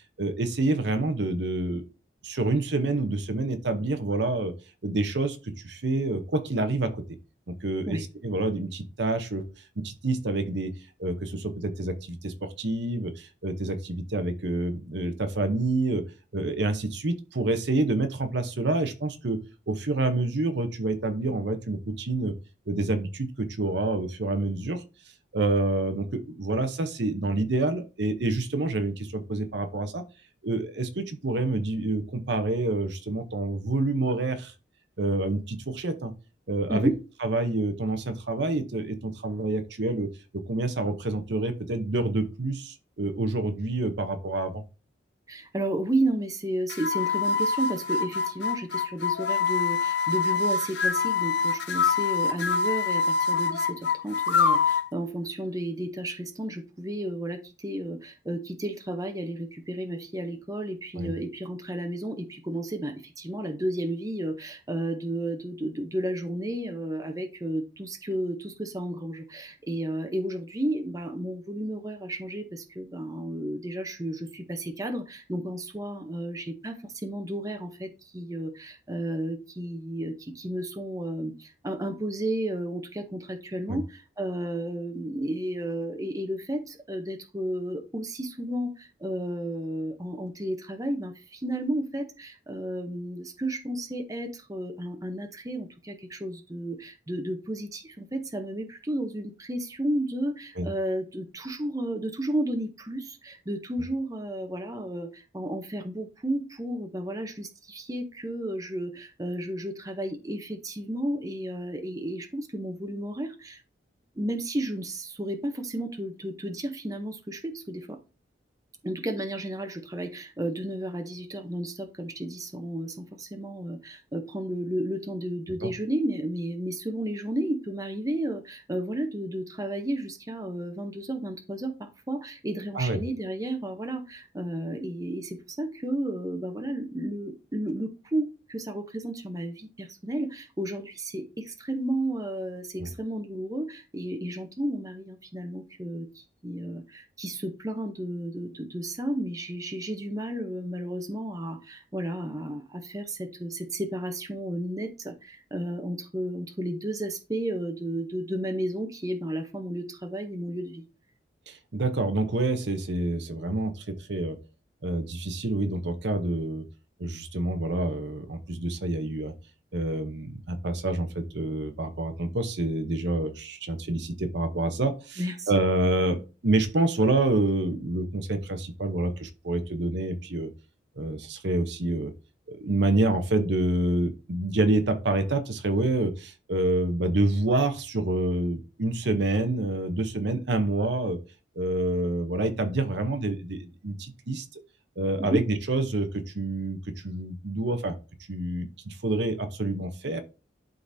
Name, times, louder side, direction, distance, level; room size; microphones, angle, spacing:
voice 1, 0.2-1.8 2.2-4.5 4.8-7.0 7.5-9.4 9.8-16.1 16.3-22.4 22.7-24.8 25.3-30.0 30.4-34.5 35.0-36.1 36.5-36.9 37.2-44.6 61.0-61.1 83.7-83.8 100.6-100.7 125.6-125.7 132.7-133.0 142.8-142.9 161.5-164.4 164.8-166.6 167.0-169.3 169.7-180.5 181.0-182.1 182.5-191.2 191.6-194.6 195.0-198.0 198.3-200.2, right 2 dB, 65° right, 0.8 m, -27 dB
voice 2, 45.3-113.6 114.2-118.0 118.8-160.8 175.2-175.5 195.2-195.4, right 1 dB, 20° right, 0.7 m, -32 dB
sound 1, 46.7-54.9, left 5 dB, 70° left, 0.6 m, -25 dB
11.5 x 3.9 x 2.7 m
head